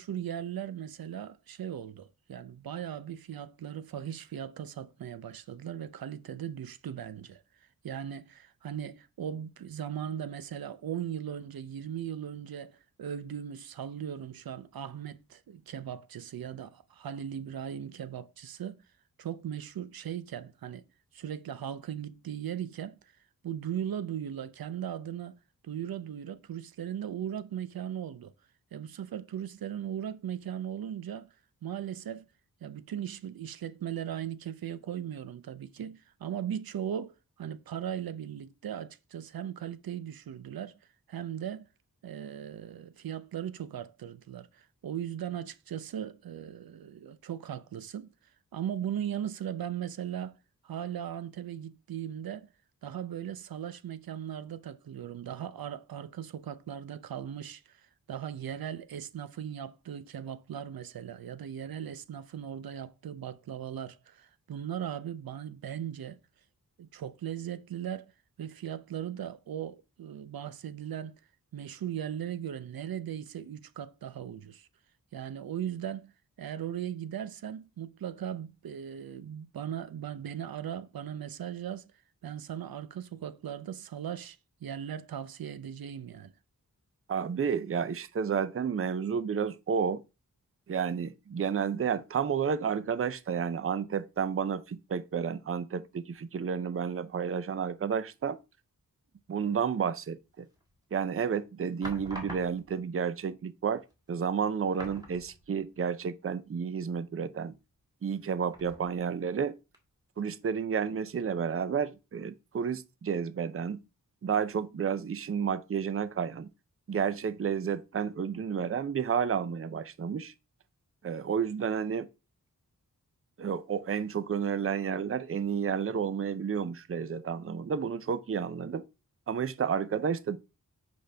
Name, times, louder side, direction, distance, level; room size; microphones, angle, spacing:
voice 1, 0.0-18.8 19.2-20.8 21.1-23.1 23.4-28.3 28.7-31.3 31.6-32.2 32.6-40.8 41.1-41.7 42.0-48.1 48.5-50.4 50.6-52.5 52.8-66.2 66.8-68.1 68.4-71.1 71.5-74.7 75.1-76.1 76.4-81.9 82.2-86.3, right 9 dB, 85° right, 0.6 m, -38 dB
voice 2, 87.1-90.0 90.7-98.4 99.3-100.5 100.9-107.5 108.0-109.5 110.2-113.8 114.2-116.5 116.9-120.3 121.0-122.1 123.4-128.8 129.3-130.4, right 7 dB, 40° right, 0.5 m, -31 dB
sound 1, 100.6-101.0 101.8-102.9 103.8-103.9 104.2-104.4 104.8-105.7 106.1-106.2 108.5-109.2 109.7-109.8, right 1 dB, 10° right, 1.8 m, -45 dB
7.8 x 5.1 x 3.4 m
wide cardioid pair, 105°, 35 cm